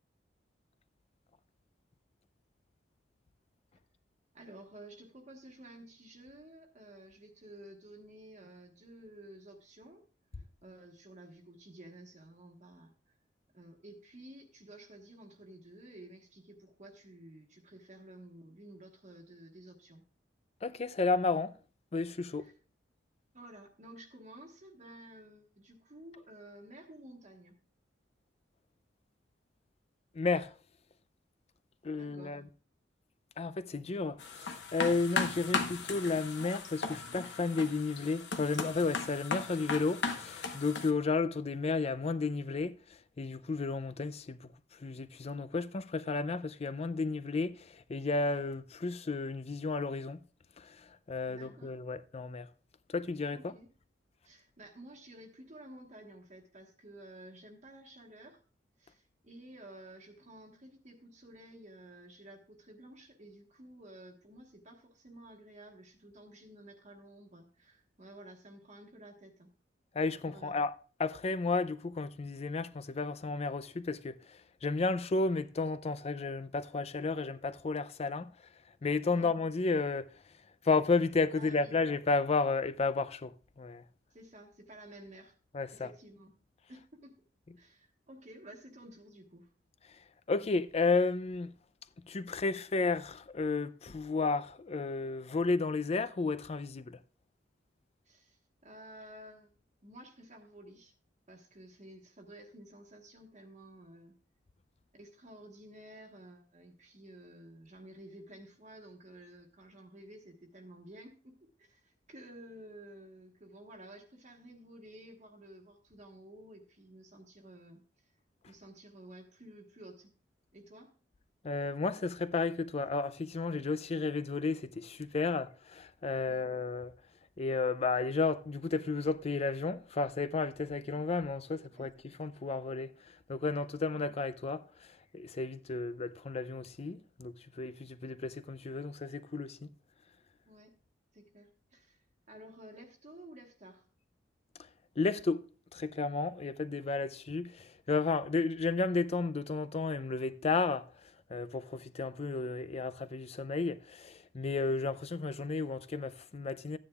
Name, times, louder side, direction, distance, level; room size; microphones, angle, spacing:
voice 1, 4.3-10.0 10.3-12.9 13.5-20.0 22.4-22.5 23.3-27.6 31.9-32.4 51.3-51.7 53.3-53.7 54.2-58.4 58.8-69.5 70.2-70.5 79.0-79.3 81.3-81.7 84.1-85.3 85.7-86.3 86.7-87.2 87.6-89.5 98.0-99.5 99.8-100.9 101.3-104.2 104.9-118.1 118.5-120.1 120.5-120.9 126.3-126.4 131.5-131.9 140.4-140.7 141.1-143.9, right 1 dB, 40° right, 1.3 m, -53 dB
voice 2, 20.6-21.5 21.9-22.5 30.1-30.6 31.8-32.4 33.4-50.2 50.6-52.5 52.9-53.5 69.9-70.7 71.0-78.3 78.8-80.1 80.6-83.8 85.5-85.9 90.3-91.5 92.1-97.0 121.4-126.9 127.4-139.7 145.0-156.8, left 3 dB, 35° left, 0.4 m, -33 dB
sound 1, 34.2-40.9, left 4 dB, 70° left, 1.0 m, -37 dB
13.5 x 9.9 x 2.4 m
head